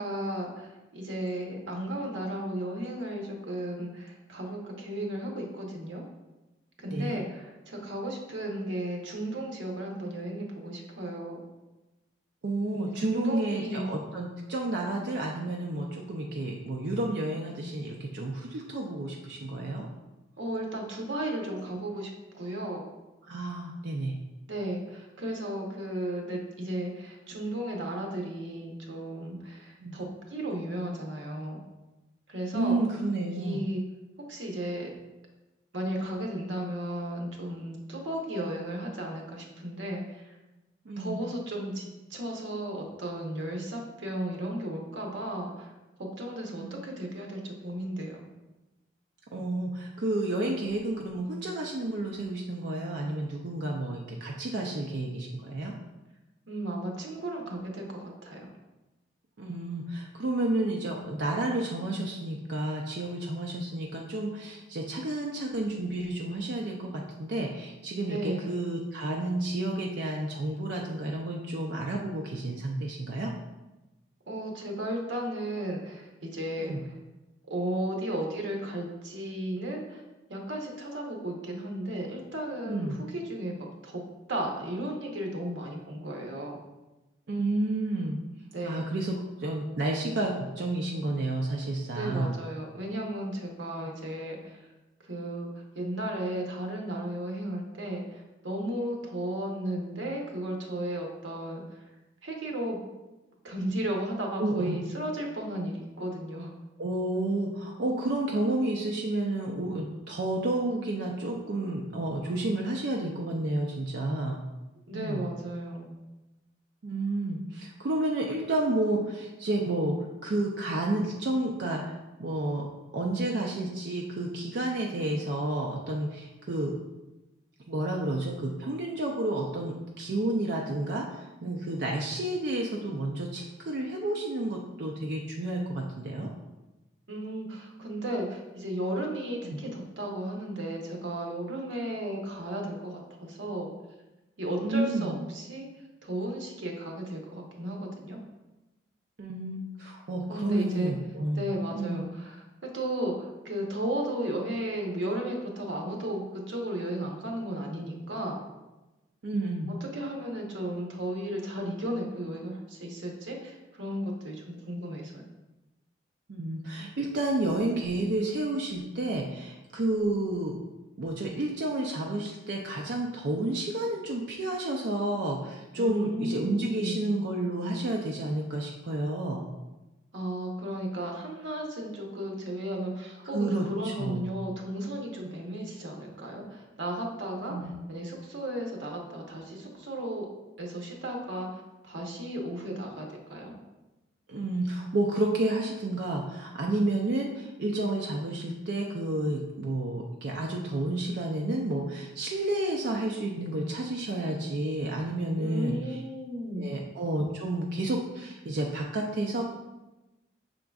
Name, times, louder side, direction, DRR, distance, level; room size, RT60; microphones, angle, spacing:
voice 1, 0.0-6.0 6.8-11.4 12.7-13.9 20.4-22.8 24.5-31.6 32.3-32.8 33.3-33.8 34.3-34.9 35.7-40.4 41.0-45.7 46.0-48.2 56.5-58.5 68.1-68.6 74.3-76.9 77.4-80.0 80.3-84.0 84.3-86.6 88.5-88.8 91.9-94.6 95.0-101.8 102.2-102.8 103.4-106.5 114.9-115.9 137.1-143.7 144.4-145.7 146.0-148.2 150.3-150.9 151.3-158.4 159.7-165.2 175.7-177.1 180.1-190.3 190.6-193.5 205.4-206.7, right 1 dB, 75° right, 0 dB, 0.9 m, -34 dB
voice 2, 6.9-7.2 12.4-19.9 23.3-24.2 29.8-30.0 32.5-33.7 40.9-41.2 46.5-46.7 49.3-55.7 59.4-73.3 76.6-76.8 82.7-83.0 87.3-88.2 88.6-92.3 104.4-104.8 106.8-114.4 114.9-115.2 116.8-120.0 120.2-121.8 122.2-122.6 122.9-126.7 127.7-136.3 139.4-139.6 144.6-145.1 149.2-151.5 151.7-152.0 159.2-159.7 166.3-170.5 171.0-179.5 183.3-183.6 184.0-184.3 187.4-187.7 194.3-205.8 206.6-209.4, right 2 dB, 60° right, 0 dB, 0.4 m, -30 dB
5.9 x 3.7 x 2.3 m, 1.0 s
head